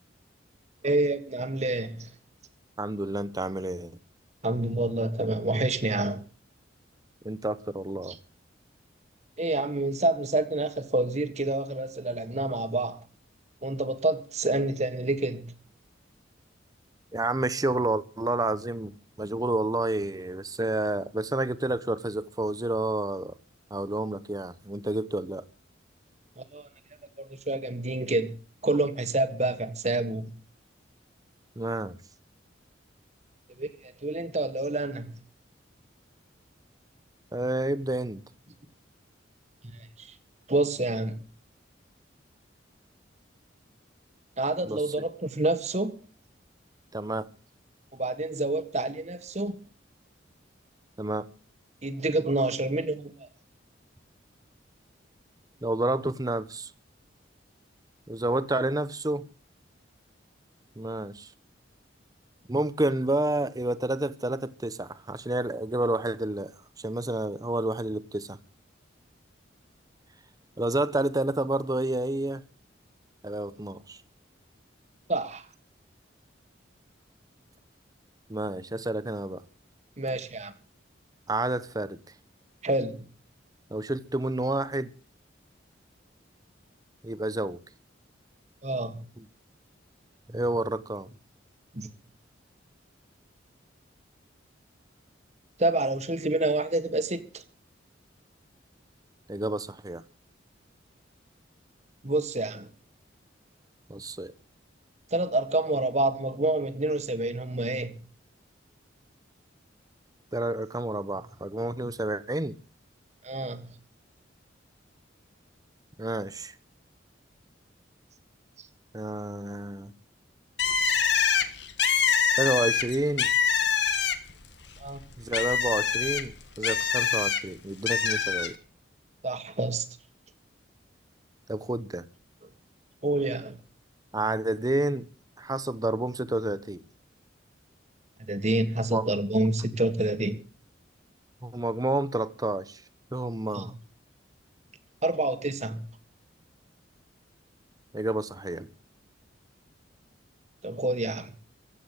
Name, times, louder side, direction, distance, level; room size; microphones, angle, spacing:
voice 1, 0.8-2.1 4.4-6.2 8.1-8.2 9.4-13.0 13.6-15.5 26.4-26.7 27.2-28.3 28.6-30.3 33.6-35.1 39.7-40.1 40.5-41.2 44.4-46.0 47.9-49.6 51.8-53.3 75.1-75.5 80.0-80.5 82.6-83.0 88.6-89.0 91.7-91.9 95.6-97.4 102.0-102.7 105.1-108.0 113.2-113.7 118.6-118.7 124.8-125.0 129.2-129.8 133.0-133.6 138.3-140.4 143.5-143.7 145.0-145.8 150.6-151.3, right 2 dB, 35° right, 1.7 m, -28 dB
voice 2, 2.8-3.9 7.2-8.2 17.1-18.9 19.2-23.3 23.7-25.4 31.6-32.0 37.3-38.2 44.7-44.8 46.9-47.3 51.0-51.3 55.6-56.7 58.1-59.3 60.8-61.3 62.5-66.5 66.8-68.4 70.6-72.4 73.2-74.0 78.3-79.4 81.3-82.0 83.7-84.9 87.0-87.6 89.2-89.3 90.3-91.1 99.3-100.0 103.9-104.3 110.3-112.5 116.0-116.5 118.9-119.9 122.4-123.3 125.2-128.6 131.5-132.0 134.1-135.1 135.4-136.8 138.9-139.0 141.4-142.8 143.1-143.7 147.9-148.7, right 1 dB, 20° right, 0.9 m, -29 dB
Bird, 120.6-124.4 124.8-127.4 127.9-128.5, left 7 dB, 65° left, 1.7 m, -25 dB
16.0 x 8.6 x 8.8 m
head